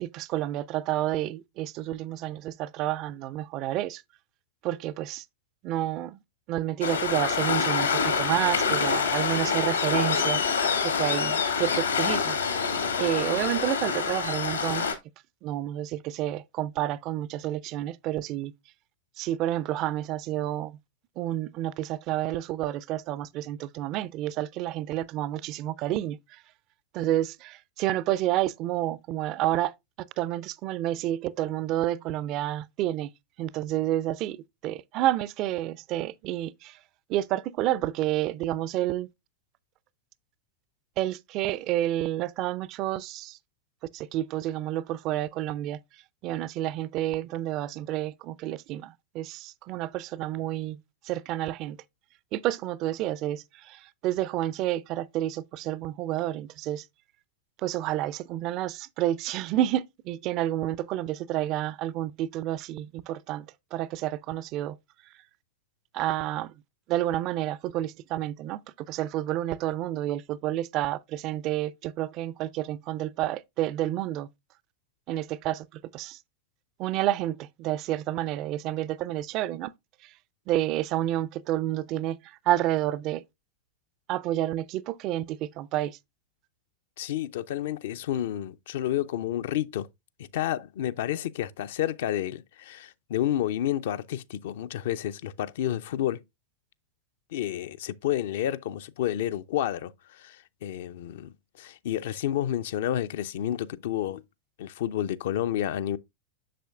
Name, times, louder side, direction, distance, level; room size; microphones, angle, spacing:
voice 1, 0.0-4.0 4.6-5.2 5.6-6.2 6.5-10.4 10.8-12.7 13.0-14.9 15.4-18.5 19.2-20.8 21.2-26.4 26.9-29.7 30.2-33.1 33.4-36.8 37.1-39.1 41.0-43.4 43.9-45.8 46.2-51.8 52.3-56.9 57.6-64.8 65.9-66.5 66.9-74.3 75.1-76.2 76.8-79.7 80.0-80.1 80.5-83.2 84.1-86.0, right 13 dB, 40° right, 0.4 m, -30 dB
Waves surf, 6.8-14.9, left 6 dB, 70° left, 1.6 m, -26 dB
voice 2, 87.0-89.9 90.3-96.2 97.3-104.2 104.6-106.0, left 11 dB, 55° left, 0.5 m, -30 dB
7.6 x 6.7 x 2.3 m
figure-of-eight pair, 90°, 0 cm